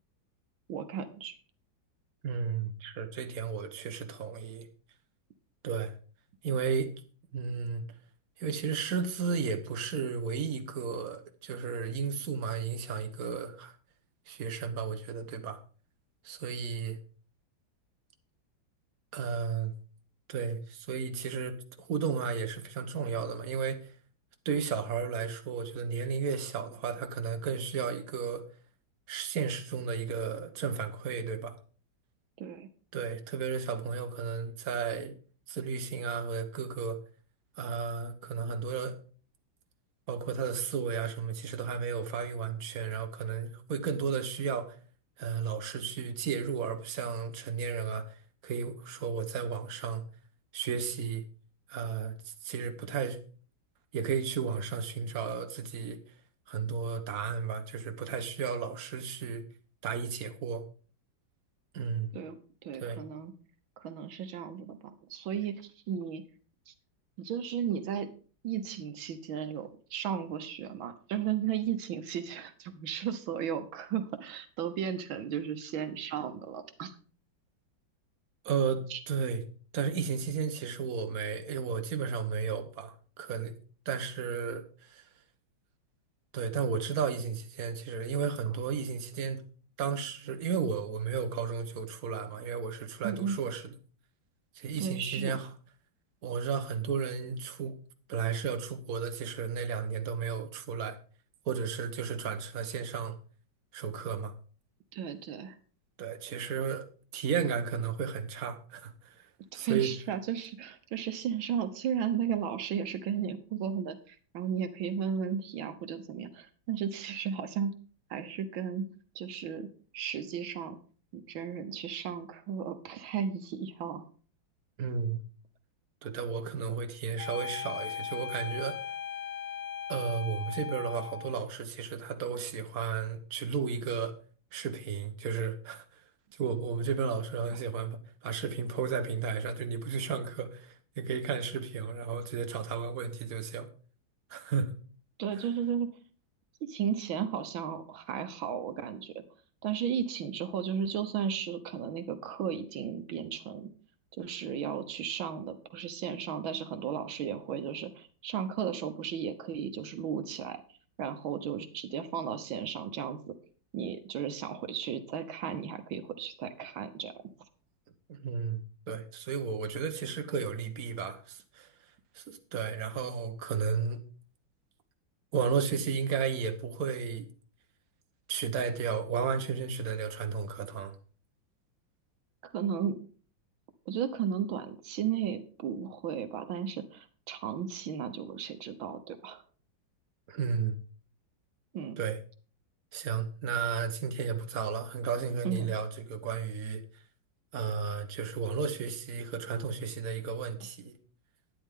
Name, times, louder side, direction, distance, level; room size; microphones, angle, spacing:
voice 1, 0.7-1.4 32.4-32.7 62.1-63.3 63.8-66.2 66.7-66.8 67.2-68.1 68.4-77.0 78.9-79.0 93.0-93.4 94.8-95.4 104.9-105.6 109.5-117.7 118.1-118.9 119.2-119.7 119.9-120.8 121.1-124.1 145.2-145.9 146.6-149.2 149.6-153.7 154.1-160.6 161.0-163.4 163.7-167.1 182.4-183.0 183.9-189.4 191.7-192.0 195.4-195.7, right 8 dB, 85° right, 1.8 m, -34 dB
voice 2, 2.2-4.7 5.6-5.9 6.4-7.0 7.3-7.8 8.4-13.7 14.3-15.6 16.2-17.0 19.1-19.7 20.3-23.9 24.4-28.4 29.1-31.6 32.9-35.1 35.5-37.0 37.6-39.0 40.1-44.8 45.2-50.0 50.5-51.2 51.7-53.2 53.9-56.0 56.5-59.4 59.8-60.6 61.7-62.1 62.8-63.0 78.4-79.4 79.7-83.5 83.8-85.0 86.3-89.4 89.8-93.7 94.5-95.5 96.2-97.7 98.1-101.0 101.4-103.2 103.7-104.3 106.0-106.9 107.1-109.3 109.5-109.9 124.8-125.2 126.0-128.8 129.9-134.1 134.5-136.0 136.3-143.7 144.3-144.7 168.1-171.7 172.1-174.0 175.3-177.3 178.3-180.9 190.3-190.8 192.0-192.2 192.9-196.8 197.5-200.9, right 6 dB, 50° right, 1.5 m, -33 dB
sound 1, 127.2-131.4, left 8 dB, 80° left, 2.0 m, -38 dB
12.5 x 9.8 x 3.7 m
omnidirectional pair, 2.1 m